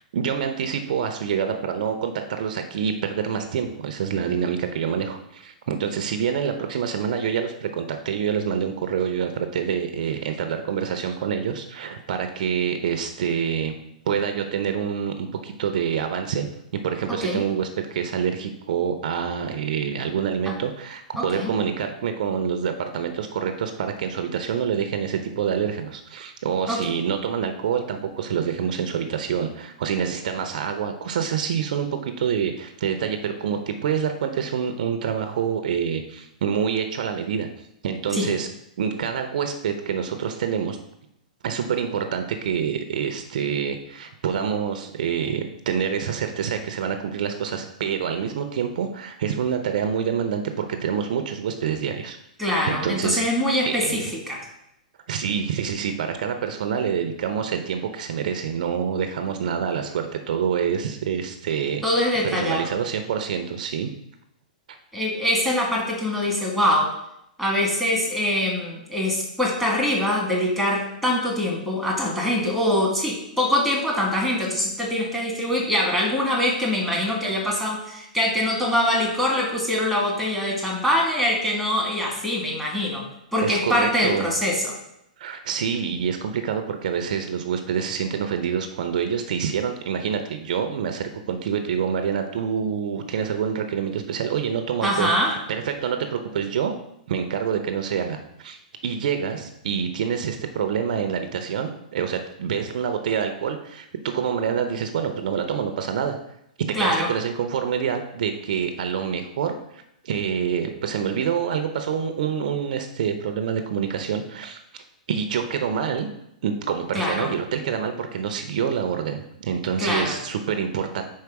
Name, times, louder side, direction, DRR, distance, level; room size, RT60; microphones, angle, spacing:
voice 1, 0.1-13.7 14.1-16.5 16.8-37.5 37.8-38.5 38.8-40.8 41.4-52.2 52.7-53.2 53.6-54.0 55.1-63.9 83.4-84.3 85.2-96.8 97.1-98.6 98.8-106.2 106.6-114.6 115.1-116.1 116.4-121.0, right 7 dB, 65° right, 7 dB, 0.7 m, -26 dB
voice 2, 17.1-17.4 20.5-20.6 21.2-21.5 26.7-26.8 38.1-38.3 52.4-54.4 61.8-62.7 64.9-66.9 67.4-83.0 83.3-84.7 94.8-95.3 106.8-107.1 116.9-117.3 119.8-120.1, left 1 dB, ahead, -3 dB, 2.1 m, -23 dB
4.7 x 4.7 x 5.9 m, 0.80 s
hypercardioid pair, 130°, 5 cm